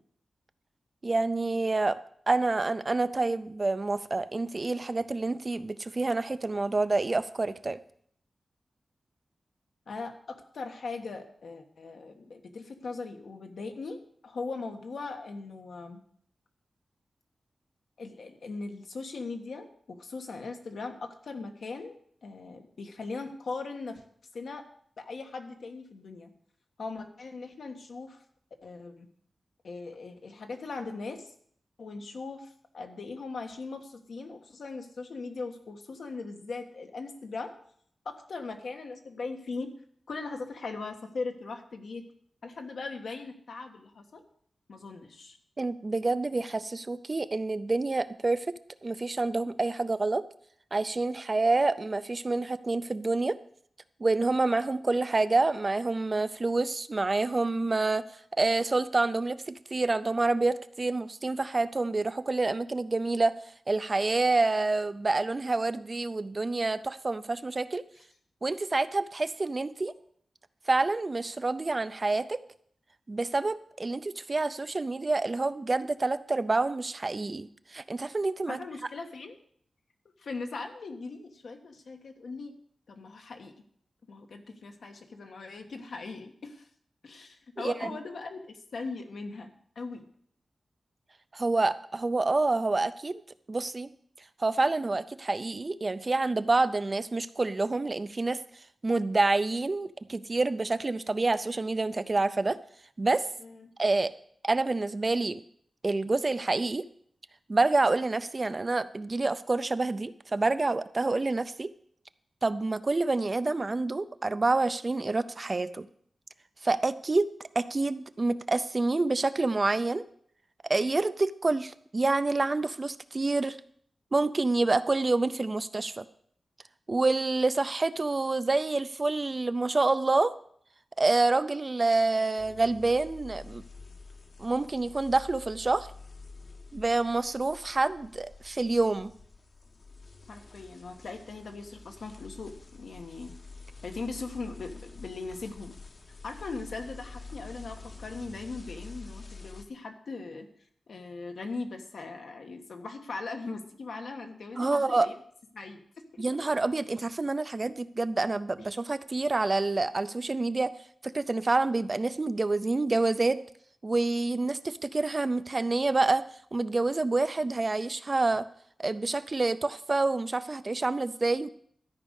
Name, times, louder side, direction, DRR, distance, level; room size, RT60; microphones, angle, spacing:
voice 1, 1.0-2.0 2.3-7.8 45.6-48.5 48.8-50.2 50.7-53.4 54.0-58.0 58.4-63.4 63.7-67.8 68.4-69.9 70.7-72.4 73.1-78.6 87.6-87.9 91.3-93.2 93.5-93.9 94.4-98.4 98.8-102.6 103.0-103.3 103.8-104.1 104.4-105.4 105.8-106.8 107.5-111.7 112.4-115.9 116.6-120.0 120.6-123.6 124.1-126.0 126.9-130.3 131.0-133.6 134.4-135.9 136.7-139.1 154.6-155.1 156.2-160.7 161.0-163.4 163.8-166.2 166.5-168.5 168.8-171.5, right 3 dB, 30° right, 13 dB, 0.5 m, -27 dB
voice 2, 9.9-16.0 18.0-21.9 22.2-24.0 24.3-24.6 25.0-26.3 26.8-28.2 28.6-29.1 29.6-31.3 31.8-37.5 38.0-39.7 40.1-42.0 42.4-44.2 44.7-45.4 78.5-79.4 80.2-82.5 82.9-83.5 84.1-86.7 87.0-90.0 103.4-103.7 140.3-143.3 143.8-145.8 146.2-150.5 150.9-155.1 155.5-155.8 156.1-156.3 158.6-158.8, left 3 dB, 75° left, 4 dB, 1.4 m, -39 dB
sound 1, 132.4-149.7, left 4 dB, 50° left, 1.1 m, -48 dB
13.0 x 5.3 x 8.1 m, 0.63 s
wide cardioid pair, 150°, 0 cm